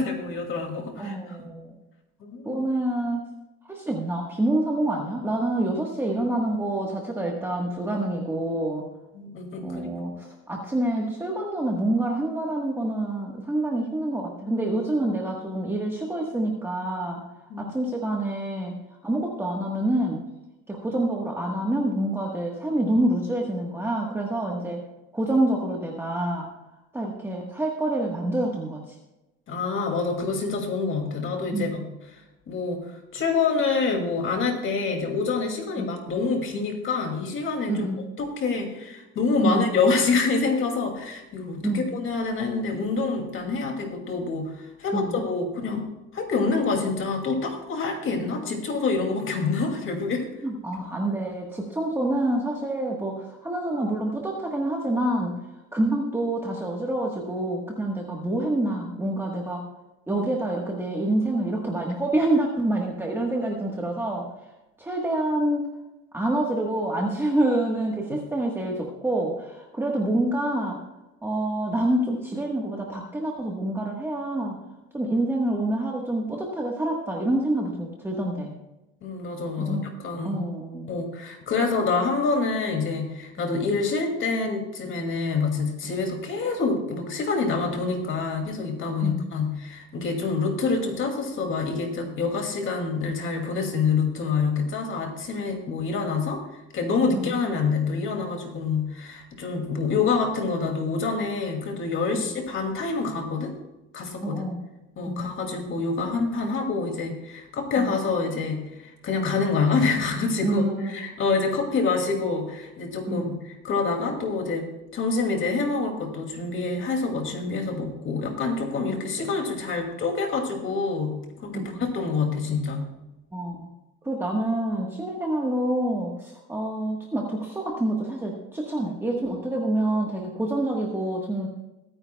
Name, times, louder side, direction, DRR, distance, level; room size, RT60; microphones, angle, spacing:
voice 1, 0.0-1.4 2.2-2.6 9.1-9.9 17.5-17.7 29.5-31.9 32.5-32.8 33.1-37.9 38.2-50.3 60.1-60.3 68.1-68.2 79.0-80.4 80.9-96.4 96.7-103.5 103.9-104.4 105.0-122.9, left 4 dB, 40° left, 3 dB, 2.4 m, -27 dB
voice 2, 1.0-1.7 2.4-3.2 3.6-8.8 9.6-17.2 17.6-18.7 19.0-20.2 20.7-24.8 25.1-26.5 26.9-29.0 31.5-31.7 35.8-35.9 37.7-38.0 39.4-39.9 41.6-41.9 44.9-45.1 50.4-55.3 55.7-59.6 60.1-64.3 64.8-65.7 66.1-70.8 71.2-74.6 74.9-78.5 79.6-79.9 80.2-80.9 89.0-89.2 97.1-97.3 104.2-104.6 105.1-105.3 107.8-107.9 110.4-111.0 113.1-113.3 121.5-121.8 123.3-123.7 124.0-131.5, right 1 dB, 10° right, -2 dB, 1.3 m, -27 dB
23.0 x 9.8 x 2.3 m, 1.0 s
cardioid pair, 150°, 30 cm